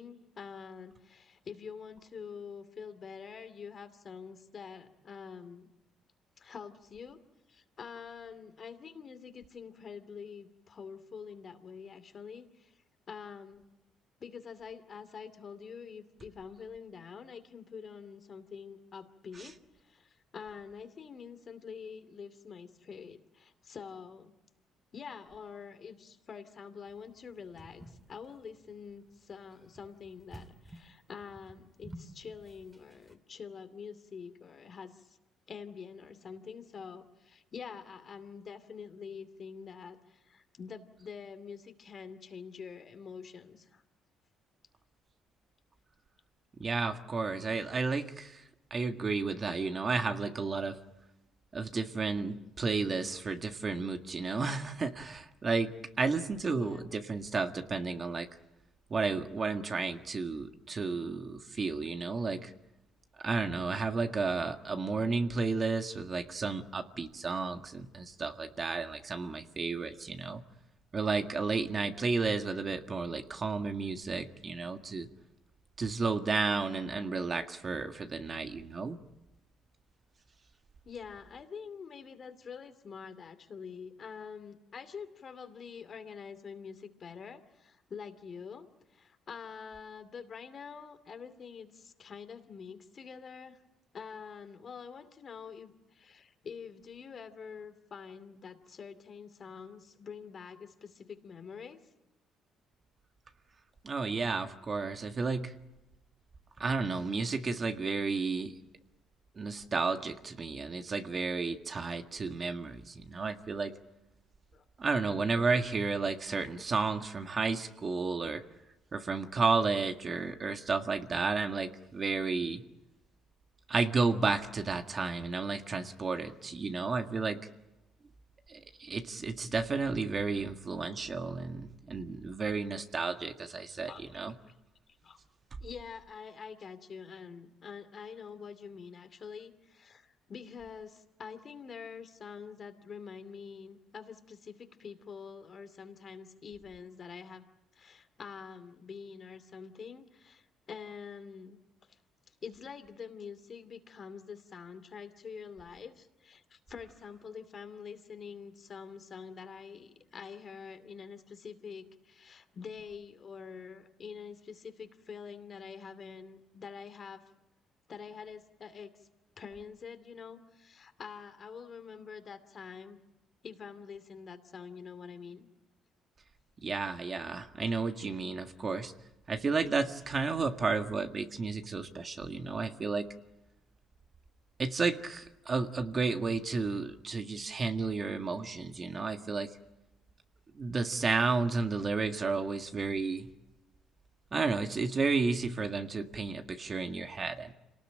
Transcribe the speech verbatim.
And if you want to feel better, you have songs that um, helps you. Um, I think music is incredibly powerful in that way, actually, um, because as I as I told you, if if I'm feeling down, I can put on something upbeat, and I think instantly lifts my spirit. So yeah, or if, for example, I want to relax, I will listen to something that um, it's chilling or chill out music or has ambient or something. So yeah, I, I'm definitely think that the the music can change your emotions. Yeah, of course. I I like I agree with that, you know. I have like a lot of of different playlists for different moods, you know. Like I listen to different stuff depending on like what I what I'm trying to to feel, you know? Like I don't know, I have like a, a morning playlist with like some upbeat songs and, and stuff like that and like some of my favorites, you know. Or like a late night playlist with a bit more like calmer music, you know, to to slow down and, and relax for, for the night, you know? Yeah, I think maybe that's really smart actually. Um, I should probably organize my music better, like you. Uh, but right now everything is kind of mixed together. And well, I want to know if if do you ever find that certain songs bring back specific memories? Oh yeah, of course. I feel like I don't know, music is like very nostalgic to me and it's like very tied to memories, you know? I feel like I don't know, whenever I hear like certain songs from high school or or from college or or stuff like that, I'm like very I go back to that time and I'm like transported, you know? I feel like it's it's definitely very influential and and very nostalgic as I said, you know? Yeah, I, I got you, and, and I know what you mean actually, because I think there are songs that remind me of specific people or sometimes events that I have um, been or something. And it's like the music becomes the soundtrack to your life. For example, if I'm listening some song that I I heard in a specific day or in a specific feeling that I haven't that I have that I had ex- uh, experienced it, you know, uh, I will remember that time if I'm listening that song. You know what I mean? Yeah, yeah, I know what you mean, of course. I feel like that's kind of a part of what makes music so special, you know? I feel like it's like a, a great way to to just handle your emotions, you know? I feel like the sounds and the lyrics are always very I don't know, it's it's very easy for them to paint a picture in your head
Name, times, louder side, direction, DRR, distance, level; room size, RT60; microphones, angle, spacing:
voice 1, 0.0-5.7 6.4-7.2 7.5-12.7 13.1-13.6 14.2-24.3 24.9-35.2 35.5-43.8 56.5-57.0 80.8-93.6 93.9-101.8 114.5-114.7 133.8-134.2 134.5-134.6 135.0-135.2 135.6-147.4 147.7-151.6 151.9-152.0 152.3-167.2 167.9-169.1 169.4-173.0 173.4-175.5 177.6-177.7 178.1-178.2, left 6 dB, 45° left, 10 dB, 2.5 m, -46 dB
sound 1, 26.9-33.1, right 1 dB, 15° right, 2.6 m, -53 dB
voice 2, 46.6-48.4 48.7-50.8 51.5-58.3 58.9-62.5 63.2-70.4 70.9-75.1 75.8-79.0 103.8-105.5 106.6-108.5 109.4-113.7 114.8-118.4 118.9-122.6 123.7-127.4 128.5-134.3 176.6-178.9 179.3-183.1 184.6-189.5 190.5-193.3 194.3-197.5, right 4 dB, 35° right, 6 dB, 1.7 m, -32 dB
27.0 x 19.0 x 9.0 m, 0.97 s
cardioid pair, 90°, 0 cm